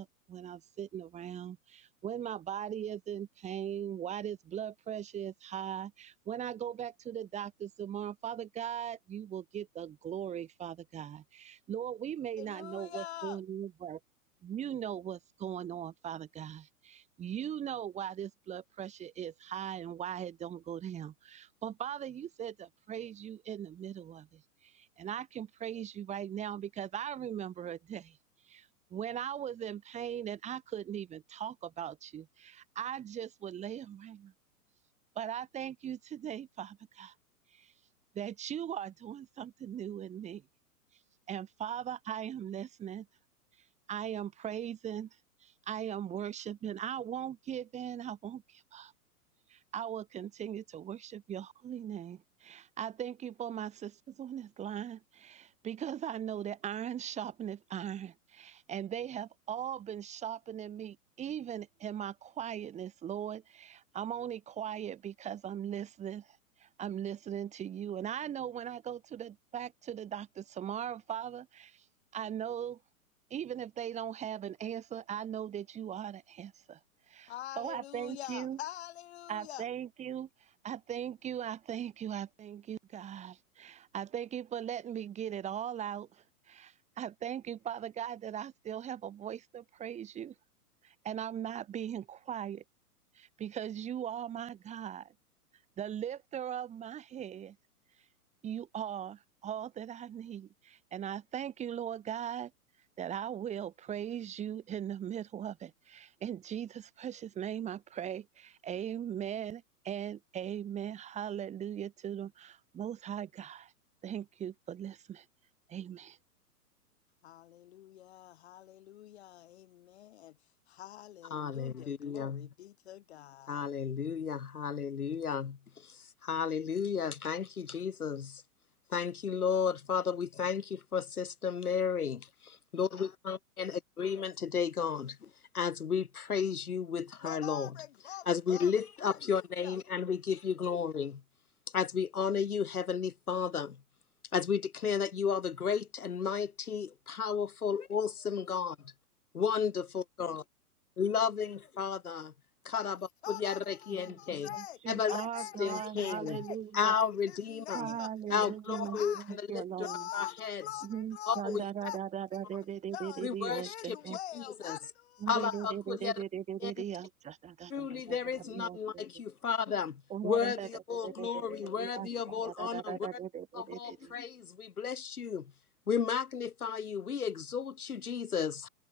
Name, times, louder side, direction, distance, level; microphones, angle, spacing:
voice 1, 0.0-14.0 14.4-28.2 28.5-34.3 35.2-37.1 37.5-37.7 38.2-40.4 41.3-43.1 43.9-45.1 45.4-48.9 49.5-71.8 72.1-72.8 73.3-76.8 77.1-78.6 79.3-80.3 80.6-90.3 90.8-92.6 93.2-95.1 95.8-97.6 98.4-102.5 103.0-113.7 114.0-115.3 115.7-116.2 153.9-154.2 154.5-157.0 157.7-160.1 160.8-164.2 165.2-169.0 170.1-174.2, right 9 dB, 15° right, 1.8 m, -39 dB
voice 2, 12.4-13.4 77.3-79.7 117.2-120.4 120.7-123.7 137.2-138.7 139.0-139.8 152.7-152.9 153.2-154.8 155.1-156.6 156.9-159.3 159.8-162.0 162.9-165.7, left 13 dB, 45° left, 1.3 m, -45 dB
voice 3, 121.3-122.5 123.5-128.4 128.9-137.7 138.3-141.2 141.7-143.8 144.3-148.9 149.3-150.4 151.0-152.3 152.6-153.0 153.3-154.5 154.9-155.2 155.6-156.4 156.7-157.9 158.3-160.6 161.3-161.6 163.2-164.8 165.3-166.2 166.6-166.7 167.7-173.1 173.5-175.5 175.9-178.7, left 7 dB, 70° left, 1.4 m, -33 dB
figure-of-eight pair, 110°, 46 cm